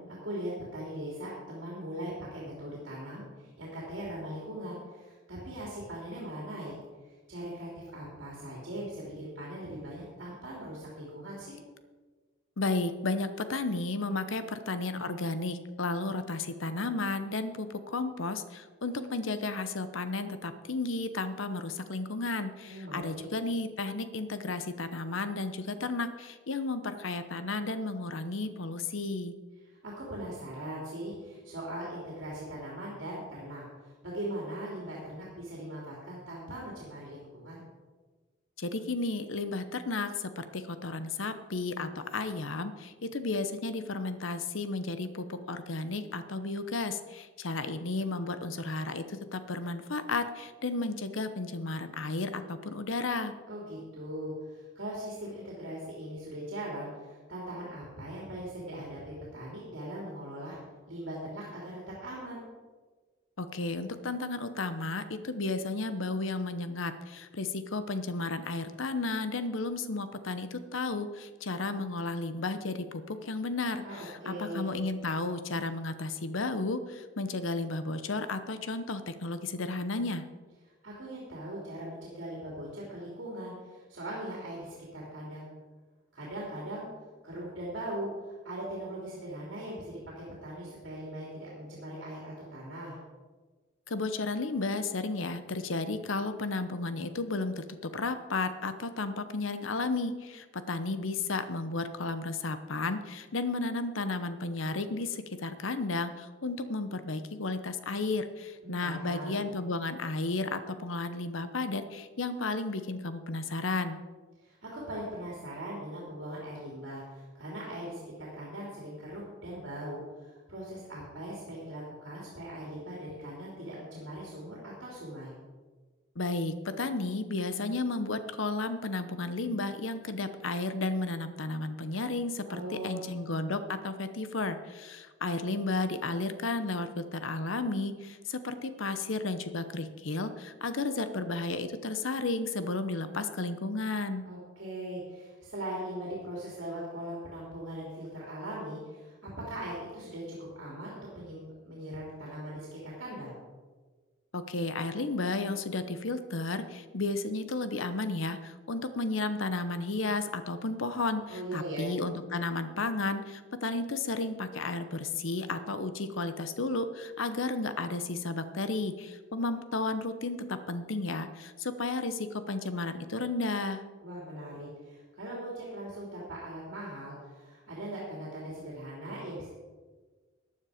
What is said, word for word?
Aku lihat petani desa teman mulai pakai metode tanam yang katanya ramah lingkungan, tapi hasil panennya malah naik. Cara kreatif apa saja yang bisa bikin panen lebih banyak tanpa merusak lingkungan sih? Baik, banyak petani memakai pertanian organik, lalu rotasi tanaman dan pupuk kompos untuk menjaga hasil panen tetap tinggi tanpa merusak lingkungan. Hmm, Ada juga baik. nih teknik integrasi tanaman dan juga ternak yang memperkaya tanah dan mengurangi polusi. Aku penasaran sih soal integrasi tanaman dan ternak. Bagaimana limbah ternak bisa dimanfaatkan tanpa mencemari lingkungan? Jadi gini, limbah ternak seperti kotoran sapi atau ayam itu biasanya difermentasi menjadi pupuk organik atau biogas. Cara ini membuat unsur hara itu tetap bermanfaat dan mencegah pencemaran air ataupun udara. Oh gitu. Kalau sistem integrasi ini sudah jalan, tantangan apa yang paling sering dihadapi petani dalam mengelola limbah ternak agar tetap aman? Oke, untuk tantangan utama itu biasanya bau yang menyengat, risiko pencemaran air tanah, dan belum semua petani itu tahu cara mengolah limbah jadi pupuk yang benar. Ah, Apa oke. kamu ingin tahu cara mengatasi bau, mencegah limbah bocor, atau contoh teknologi sederhananya? Aku ingin tahu cara mencegah limbah bocor ke lingkungan. Soalnya air di sekitar kandang kadang-kadang keruh dan bau. Ada teknologi sederhana yang bisa dipakai petani supaya limbahnya tidak mencemari air atau tanah. Kebocoran limbah sering ya terjadi kalau penampungannya itu belum tertutup rapat atau tanpa penyaring alami. Petani bisa membuat kolam resapan dan menanam tanaman penyaring di sekitar kandang untuk memperbaiki kualitas air. Nah, bagian Paham. pembuangan air atau pengolahan limbah padat yang paling bikin kamu penasaran. Aku paling penasaran dengan pembuangan air limbah karena air di sekitar kandang sering keruh dan bau. Proses apa yang sebaiknya dilakukan supaya air limbah dari kandang tidak mencemari sumur atau sungai? Baik, petani biasanya membuat kolam penampungan limbah yang kedap air dan menanam tanaman penyaring seperti Oh, enceng gondok atau vetiver. Air limbah dialirkan lewat filter alami seperti pasir dan juga kerikil agar zat berbahaya itu tersaring sebelum dilepas ke lingkungan. oke. Setelah air limbah diproses lewat kolam penampungan dan filter alami, apakah air itu sudah cukup aman untuk menyim- menyiram tanaman di sekitar kandang? Oke, air limbah yang sudah difilter biasanya itu lebih aman ya untuk menyiram tanaman hias ataupun pohon. Oh iya ya. Tapi untuk tanaman pangan, petani itu sering pakai air bersih atau uji kualitas dulu agar nggak ada sisa bakteri. Pemantauan rutin tetap penting ya, supaya risiko pencemaran itu rendah. Wah, menarik. Kalau mau cek langsung tanpa alat mahal, ada nggak tanda-tanda sederhana yang bisa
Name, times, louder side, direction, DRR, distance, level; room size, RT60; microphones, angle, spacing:
voice 1, 0.0-6.7 7.3-11.6 22.7-23.0 29.8-37.6 53.5-60.6 60.9-62.4 73.8-74.8 80.8-85.5 86.1-86.9 87.2-92.9 108.6-109.4 114.4-125.3 132.5-133.1 144.2-149.1 149.4-153.4 161.3-161.9 174.0-179.5, right 1 dB, 75° right, -4 dB, 3.1 m, -40 dB
voice 2, 12.6-29.3 38.6-53.3 63.4-80.2 93.9-114.0 126.2-144.2 154.3-173.8, left 3 dB, 80° left, 11 dB, 0.9 m, -33 dB
14.5 x 9.7 x 5.0 m, 1.4 s
head